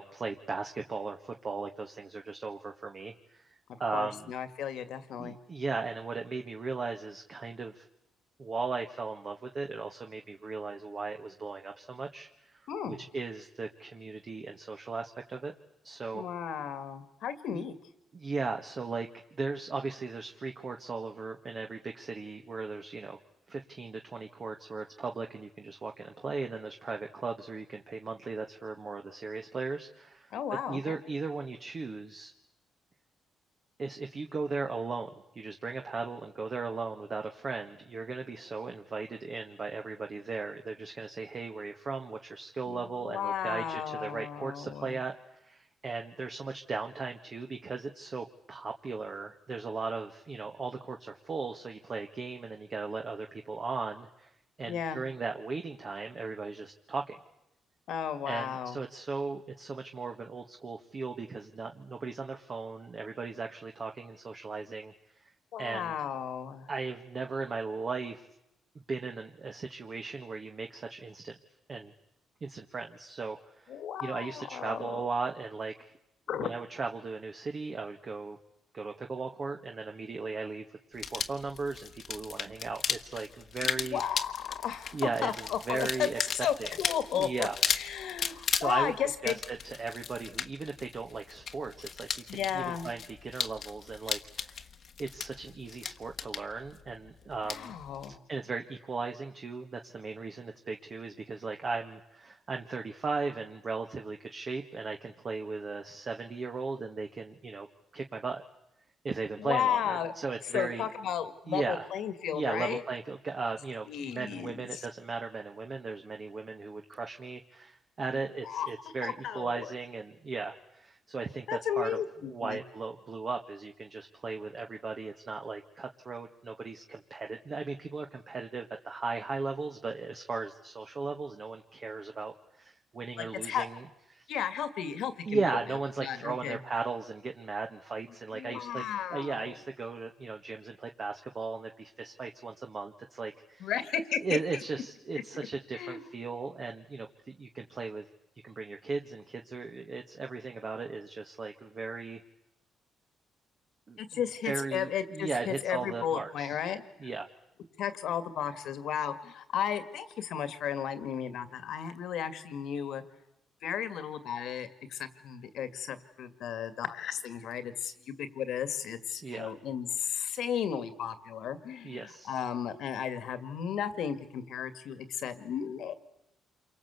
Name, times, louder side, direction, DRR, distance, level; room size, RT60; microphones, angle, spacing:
voice 1, 0.0-4.3 5.2-7.9 8.4-15.5 15.8-16.2 17.5-17.6 18.1-23.2 23.5-30.3 30.7-32.3 33.8-45.1 45.4-54.3 54.6-57.2 58.2-64.9 65.6-65.9 66.7-68.2 68.9-71.4 71.7-71.9 72.4-73.7 74.0-75.9 76.3-78.4 78.7-84.0 84.9-86.7 87.1-87.5 88.5-88.9 89.2-94.7 95.0-97.7 98.3-107.7 107.9-108.4 109.0-110.8 111.5-111.9 112.3-122.0 122.3-133.8 134.1-134.2 135.3-138.8 139.1-143.7 144.2-148.0 148.4-152.2 153.9-154.0 154.4-156.6 157.0-157.2 169.2-169.5 171.8-172.4, right 4 dB, 40° right, 4 dB, 1.7 m, -37 dB
voice 2, 3.9-5.4 12.7-13.0 16.1-17.7 30.3-31.0 42.7-45.0 54.7-55.0 57.9-58.8 65.5-66.7 73.7-75.0 76.3-76.5 83.6-89.4 92.3-92.9 97.4-98.2 109.4-110.1 110.5-112.8 113.9-114.9 118.4-118.7 119.0-119.7 121.5-122.6 133.2-133.7 134.3-136.6 138.3-139.5 143.6-144.4 145.7-146.0 154.0-156.8 157.8-163.0 163.6-175.9, left 8 dB, 75° left, 11 dB, 2.1 m, -34 dB
sound 1, 81.0-98.2, left 7 dB, 55° left, 1.4 m, -36 dB
28.0 x 24.0 x 8.3 m, 0.87 s
cardioid pair, 90°, 0 cm